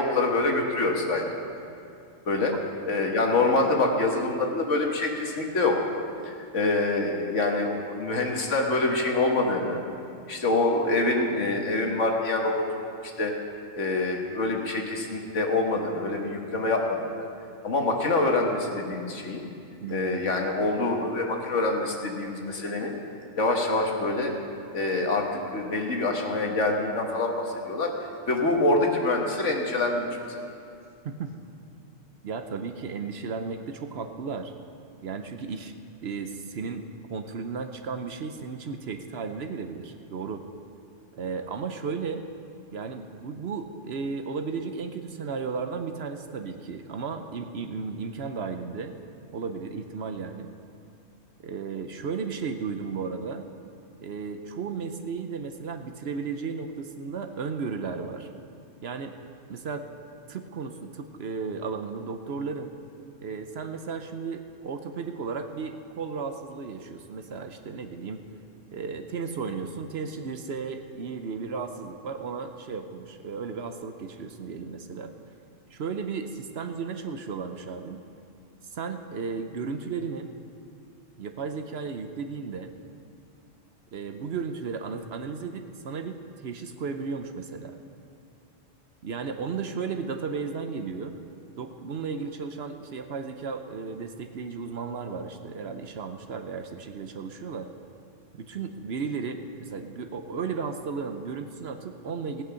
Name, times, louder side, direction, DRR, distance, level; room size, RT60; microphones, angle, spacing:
voice 1, 0.0-1.3 2.3-2.6 2.9-5.8 6.2-9.8 10.3-13.3 13.8-17.3 17.6-19.5 19.9-22.9 23.4-24.3 24.7-30.5, left 2 dB, 70° left, 2 dB, 1.7 m, -26 dB
voice 2, 19.8-20.2 31.0-31.3 32.2-34.5 35.0-35.7 36.0-36.8 37.1-40.4 41.1-42.2 42.7-48.9 49.3-50.5 51.4-53.4 54.0-58.3 58.8-59.1 59.5-59.9 60.3-62.7 63.2-68.2 68.7-75.1 75.7-78.0 78.7-80.3 81.2-82.7 83.9-87.8 89.0-91.2 91.6-97.7 98.3-102.4, right 5 dB, 60° right, 7 dB, 0.9 m, -34 dB
17.0 x 8.9 x 5.8 m, 2.5 s
omnidirectional pair, 1.3 m